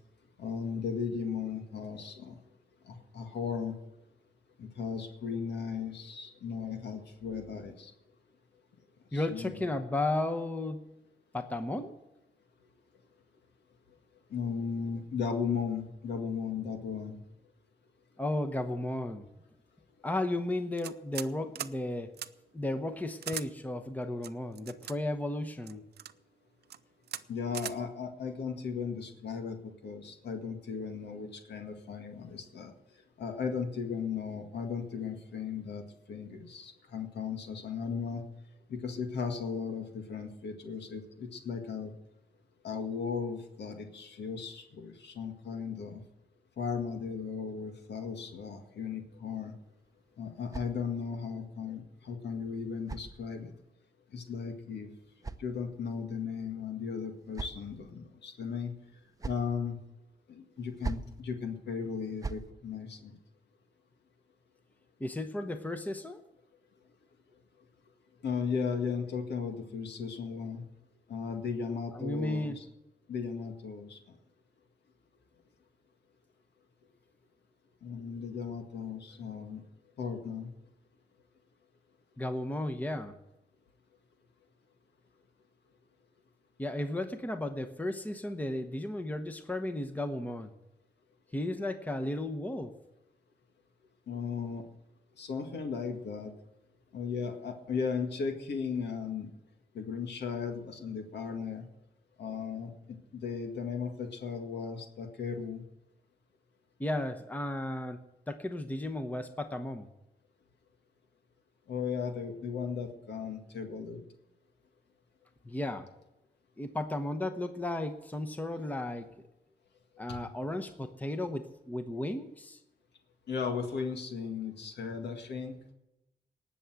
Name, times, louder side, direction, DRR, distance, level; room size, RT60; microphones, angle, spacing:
voice 1, 0.4-2.4 2.9-3.8 4.6-7.9 9.1-9.6 14.3-17.2 27.3-29.6 29.8-32.7 33.2-35.8 36.1-38.2 38.7-41.9 42.6-46.0 46.6-49.5 50.2-53.5 54.1-54.9 55.4-58.7 59.2-59.8 60.3-63.2 68.2-70.6 71.1-72.6 73.1-74.0 77.8-79.6 80.0-80.5 94.1-94.6 95.2-96.3 96.9-99.3 99.7-101.7 102.2-105.6 111.7-114.0 120.1-120.3 123.3-125.6, left 6 dB, 90° left, 4 dB, 1.9 m, -36 dB
voice 2, 9.1-10.9 11.3-12.0 18.2-19.3 20.0-22.1 22.5-25.8 65.0-66.2 71.9-72.6 82.2-83.2 86.6-90.5 91.3-92.8 106.8-108.0 108.3-109.9 115.4-115.9 116.6-119.1 120.0-122.6, left 1 dB, 10° left, 8 dB, 1.0 m, -34 dB
sound 1, 20.8-21.3 21.6-21.7 22.2-22.3 23.2-23.5 24.2-24.9 25.7-26.1 26.6-26.8 27.1-27.2 27.5-27.8, right 10 dB, 75° right, 0.6 m, -39 dB
sound 2, 49.6-51.3 52.3-53.7 54.7-56.0 56.9-57.9 58.8-59.6 60.6-61.2 61.9-62.5, right 3 dB, 20° right, 0.7 m, -43 dB
19.0 x 7.0 x 7.9 m, 0.90 s
wide cardioid pair, 125°, 17 cm